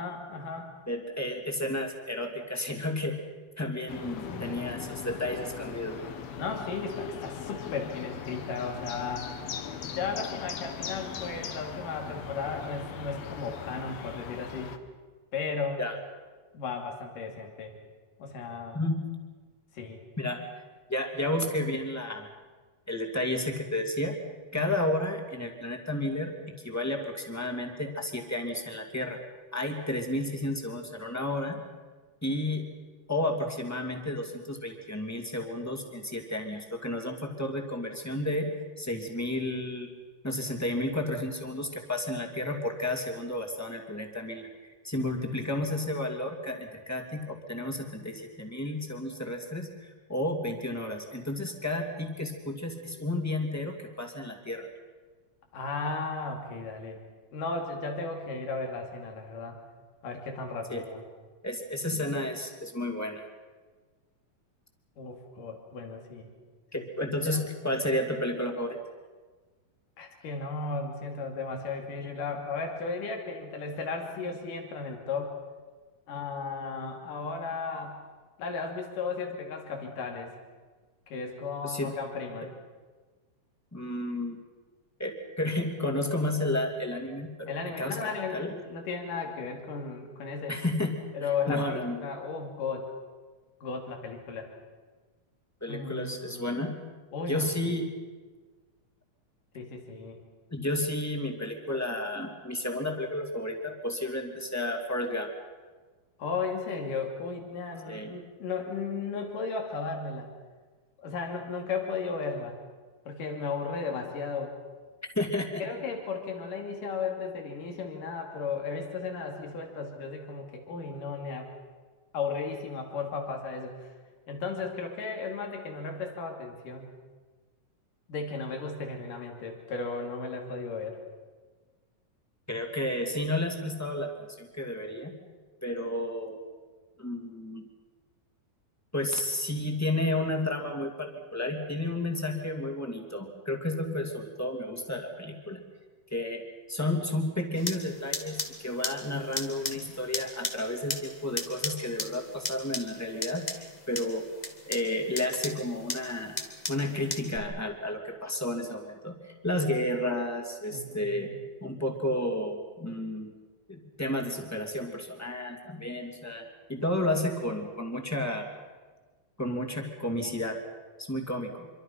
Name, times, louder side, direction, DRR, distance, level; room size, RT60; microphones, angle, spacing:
voice 1, 0.0-0.7 4.3-4.9 6.4-9.3 9.8-14.8 15.3-15.8 16.5-17.7 18.2-18.8 19.7-20.0 24.5-24.7 55.5-57.0 57.3-59.6 60.0-61.0 65.0-66.3 66.7-66.9 67.3-67.4 70.0-75.3 76.1-77.9 78.4-80.3 81.1-82.5 87.5-90.6 91.1-92.9 93.6-94.5 95.7-96.4 97.1-97.9 99.6-100.2 106.2-110.3 111.0-112.6 113.1-114.5 115.6-121.5 122.1-123.9 124.3-126.9 128.1-131.0 160.7-161.4, left 4 dB, 80° left, 3 dB, 4.2 m, -35 dB
voice 2, 0.9-3.2 3.6-6.1 15.8-16.0 18.7-19.0 20.2-20.5 20.9-22.2 22.9-24.1 24.5-26.3 26.6-29.2 29.5-31.6 32.2-32.7 33.1-39.9 40.2-54.7 60.7-60.8 61.4-63.2 66.7-68.8 81.6-81.9 83.7-84.4 85.0-87.5 87.8-88.5 90.5-92.0 95.6-96.7 97.3-97.9 100.5-105.3 107.9-108.1 115.1-115.6 132.5-135.1 135.6-136.4 137.0-137.7 138.9-145.6 146.1-146.4 146.7-154.3 154.7-156.4 156.7-161.3 161.6-163.3 163.7-168.5 169.4-170.6 171.0-171.7, left 1 dB, 5° left, 2 dB, 2.1 m, -32 dB
sound 1, 3.9-14.8, left 8 dB, 60° left, 2.2 m, -39 dB
sound 2, 147.6-157.4, left 2 dB, 25° left, 0.9 m, -37 dB
26.0 x 24.0 x 5.8 m, 1.4 s
omnidirectional pair, 3.7 m